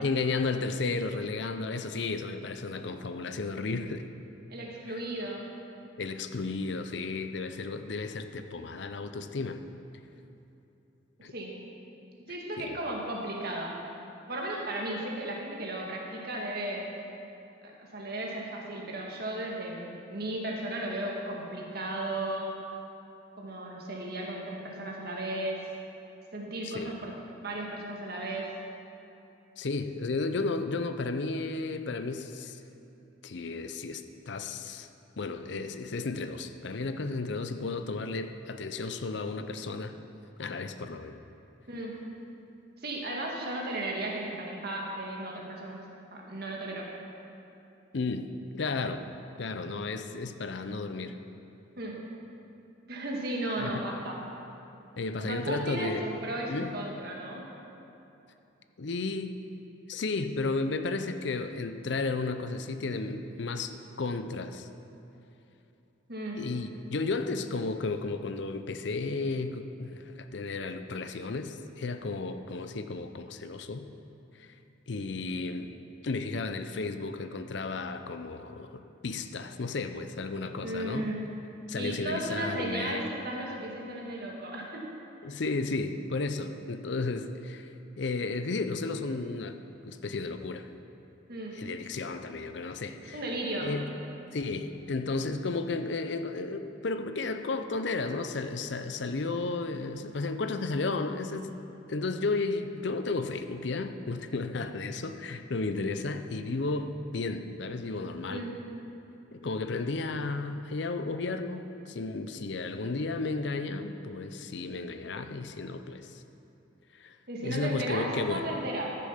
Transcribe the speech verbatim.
engañando al tercero, relegando, eso sí, eso me parece una confabulación horrible. El excluido. El excluido, sí, debe ser, debe serte pomada la autoestima. Sí. Sí, siento que es Sí, como complicado. Por lo menos para mí, siento que la gente que lo practica debe, o sea, le debe ser fácil, pero yo desde mi persona lo veo complicado, como, no sé, lidiar con tres personas a la vez, sentir cosas sí. por varias personas a la vez. Sí, o sea, yo no, yo no, para mí, para mí, s- si, si estás, bueno, es, es- es entre dos. Para mí la cosa es entre dos y puedo tomarle atención solo a una persona a la vez, por lo menos. Mm. Sí, además yo no toleraría que mi pareja esté viendo a otras personas. O sea, no lo tolero. Mm, claro, claro, no, es, es para no dormir. Mm. Sí, no, no, Ajá. basta. Eh, pasa, yo Bueno, todo trato tiene sus de... pros y sus ¿Mm? contras, ¿no? Y sí, pero me, me parece que entrar en una cosa así tiene más contras. Mm. Y yo, yo antes, como, como, como cuando empecé a tener relaciones, era como, como así, como, como celoso. Y me fijaba en el Facebook, encontraba como pistas, no sé, pues alguna cosa, ¿no? Mm. Salió Y sin todo es una señal si avisarme. estás lo suficientemente loco. Sí, sí, por eso. Entonces, eh, sí, los celos son una especie de locura. Mm. De adicción también, yo creo, no sé. Es un delirio. Eh, sí, entonces como que, eh, eh, pero como que con tonteras, ¿no? Sal- sa- salió, eh, o sea, encuentras que salió, ¿no? Es- es- entonces yo, yo no tengo Facebook ya, no tengo nada de eso, no me interesa y vivo bien, ¿sabes? Vivo normal. Mm. Como que aprendí a, a ya obviarlo. Si, si algún día me engaña, pues sí me engañará y si no, pues... Y si Y no si te no, pues qué, enteras, bu- qué no te bueno. enteras.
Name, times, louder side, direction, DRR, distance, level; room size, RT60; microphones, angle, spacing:
voice 1, 0.0-4.1 4.9-5.0 6.0-9.6 11.2-11.3 12.6-12.8 26.6-26.9 29.6-32.6 33.2-34.9 35.2-40.0 40.4-41.2 47.9-49.1 49.4-51.2 53.6-53.8 55.0-56.0 56.5-56.7 58.8-59.4 59.9-64.7 66.4-73.9 74.4-74.5 74.9-75.7 76.0-81.1 81.7-83.1 85.2-89.6 89.8-90.7 91.5-93.2 93.6-93.9 94.3-101.6 101.9-108.5 109.3-116.2 116.9-117.2 117.4-118.5, left 3 dB, 60° left, 9 dB, 0.6 m, -33 dB
voice 2, 4.5-5.5 11.2-11.6 12.3-13.8 14.3-16.9 17.6-22.5 23.4-25.6 26.3-27.1 27.4-28.5 41.7-42.0 42.8-45.8 46.1-46.9 51.8-52.0 52.9-54.2 55.2-57.5 66.1-66.5 80.6-81.3 81.8-84.9 91.3-91.6 93.1-93.7 108.3-108.5 117.3-118.9, right 1 dB, 50° right, -2 dB, 1.8 m, -35 dB
13.5 x 6.9 x 5.8 m, 2.9 s
head